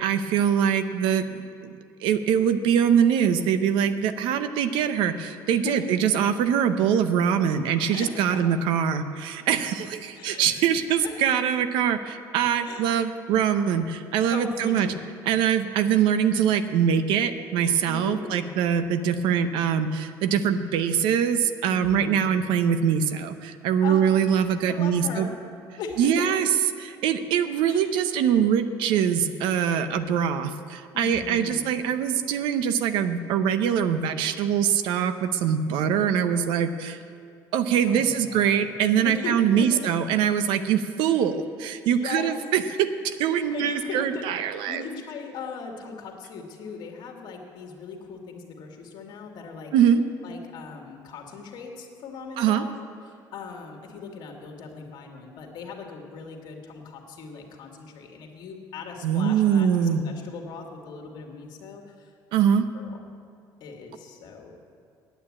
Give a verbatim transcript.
I feel like the it, it would be on the news. They'd be like, "The- how did they get her?" They did. They just offered her a bowl of ramen and she just got in the car. She just got in the car. I love ramen. I love it so much. And I've I've been learning to like make it myself, like the the different um the different bases. Um right now I'm playing with miso. I really love a good miso. Yes, it it really just enriches a, a broth. I, I just like I was doing just like a, a regular vegetable stock with some butter, and I was like, okay, this is great. And then I found miso, and I was like, you fool! You could Yes. have been doing this your entire You life. should try uh tonkatsu too. They have like these really cool things in the grocery store now that are like Hmm. like um concentrates for ramen Uh broth. huh. Um, if you look it up, you'll definitely find one. But they have like a really good tonkatsu like concentrate, and if you add a splash of that to some Ooh. vegetable broth with a little bit of miso, Uh huh. girl, it is so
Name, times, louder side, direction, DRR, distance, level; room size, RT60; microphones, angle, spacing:
voice 1, 0.0-1.7 2.0-14.9 15.3-25.3 26.0-26.5 26.8-37.0 37.5-44.8 49.7-50.0 52.4-52.6 59.0-60.0 62.3-62.7, right 8 dB, 80° right, 10 dB, 0.7 m, -23 dB
voice 2, 7.9-8.4 10.2-10.4 10.9-11.3 12.6-12.9 14.3-15.0 17.9-18.6 21.7-22.3 23.8-24.1 24.7-25.3 25.8-26.4 27.7-27.9 30.9-31.7 37.9-38.6 39.0-40.0 41.8-42.3 43.3-44.2 44.7-49.7 50.2-52.7 53.3-62.1 62.7-63.0 63.6-64.6, left 5 dB, 60° left, 2 dB, 1.9 m, -38 dB
9.2 x 9.0 x 8.5 m, 2.5 s
cardioid pair, 130°, 8 cm